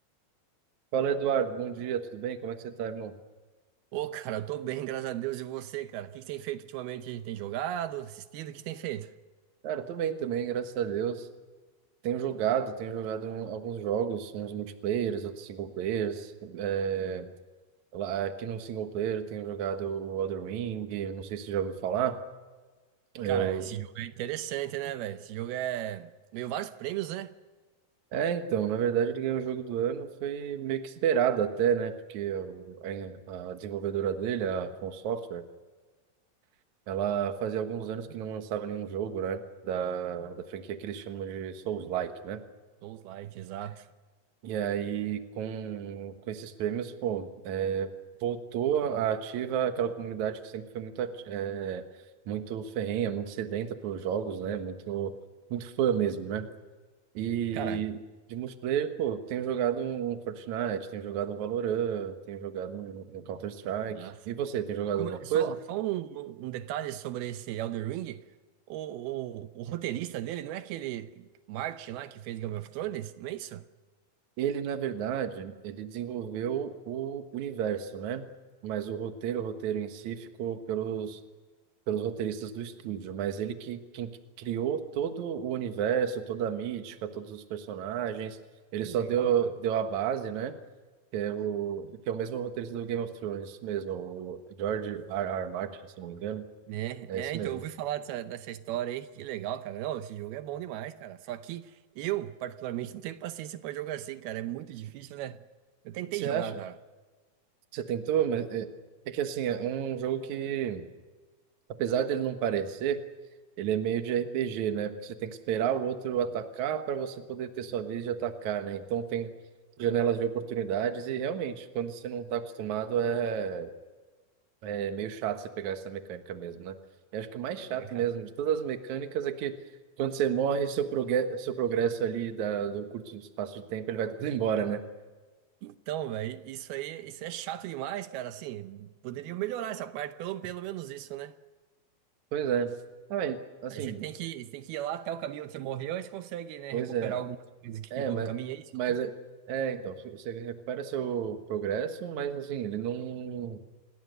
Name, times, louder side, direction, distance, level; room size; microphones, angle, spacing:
voice 1, 0.9-3.2 9.6-11.3 12.0-17.3 17.9-22.2 23.1-23.7 28.1-35.4 36.9-42.4 44.4-47.9 48.2-51.8 52.3-55.1 55.5-56.5 57.1-58.0 58.3-65.6 74.4-78.3 78.6-81.2 81.9-84.1 84.4-88.4 88.7-90.6 91.1-96.4 97.1-97.6 106.2-106.5 107.7-108.7 109.1-110.8 111.8-113.0 113.6-119.3 119.8-123.7 124.6-126.8 127.1-129.6 130.0-134.8 142.3-142.7 143.1-144.0 146.7-147.2 147.9-148.3 148.7-149.1 149.5-153.6, right 8 dB, 60° right, 2.5 m, -31 dB
voice 2, 3.9-9.1 23.2-27.3 42.8-43.9 57.5-57.8 63.9-64.2 65.0-68.3 68.7-73.7 88.8-89.3 96.7-105.4 105.9-106.7 127.8-128.1 135.6-141.4 143.7-147.4 147.6-148.9, right 13 dB, 85° right, 2.8 m, -36 dB
27.5 x 20.5 x 6.7 m
omnidirectional pair, 4.4 m